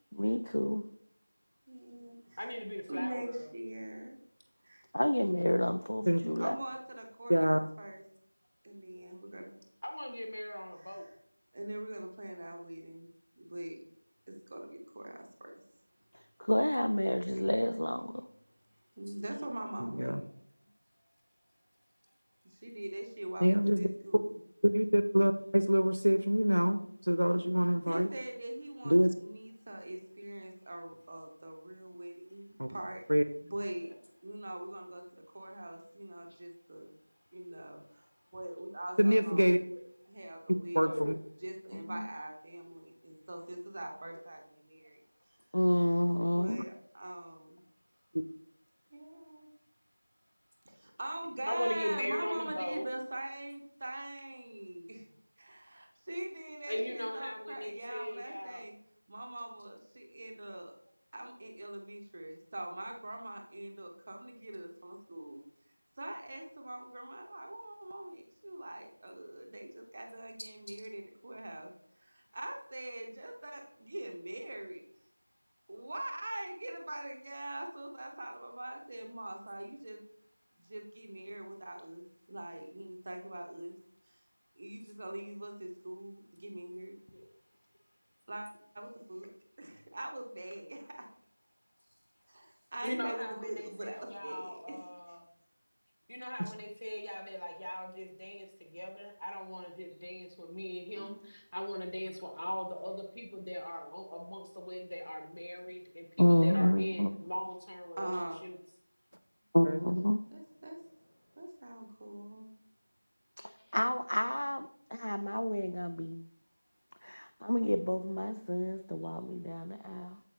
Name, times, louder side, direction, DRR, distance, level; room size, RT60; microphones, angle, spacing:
voice 1, 0.1-0.9 4.9-6.5 16.1-18.3 41.7-42.1 45.5-46.7 106.2-107.2 109.5-110.2 113.4-116.3 117.0-120.2, equal, 70° left, 8 dB, 0.3 m, -30 dB
voice 2, 1.7-2.6 2.9-4.2 4.6-4.9 6.4-8.0 8.6-9.6 10.8-11.1 11.5-13.1 13.4-13.8 14.3-15.6 19.0-20.3 22.4-24.4 27.9-33.0 33.4-33.9 34.2-36.9 37.3-38.1 38.3-39.5 40.1-41.0 41.4-45.0 46.4-47.6 48.9-49.5 50.6-55.1 55.4-58.8 59.1-60.7 61.1-65.4 66.0-71.7 72.0-74.8 75.7-80.0 80.6-83.8 84.0-84.2 84.6-87.0 88.3-88.5 88.7-89.3 89.6-91.1 92.3-94.8 101.0-101.1 108.0-108.5 110.3-110.8 111.4-112.5, right 1 dB, 10° right, 2 dB, 0.4 m, -43 dB
voice 3, 2.4-3.5 9.8-11.1 37.5-37.6 40.9-41.2 51.5-52.8 56.7-58.7 87.1-87.3 92.8-95.2 96.1-108.1 108.4-108.6, equal, 50° left, 3 dB, 0.9 m, -39 dB
voice 4, 7.3-7.6 19.8-20.2 23.4-23.9 24.6-28.1 28.8-29.1 32.6-32.7 33.1-33.2 39.0-39.6 40.7-41.1 109.6-109.8, equal, 80° right, 10 dB, 0.5 m, -26 dB
7.5 x 4.7 x 3.1 m, 0.66 s
figure-of-eight pair, 180°, 0 cm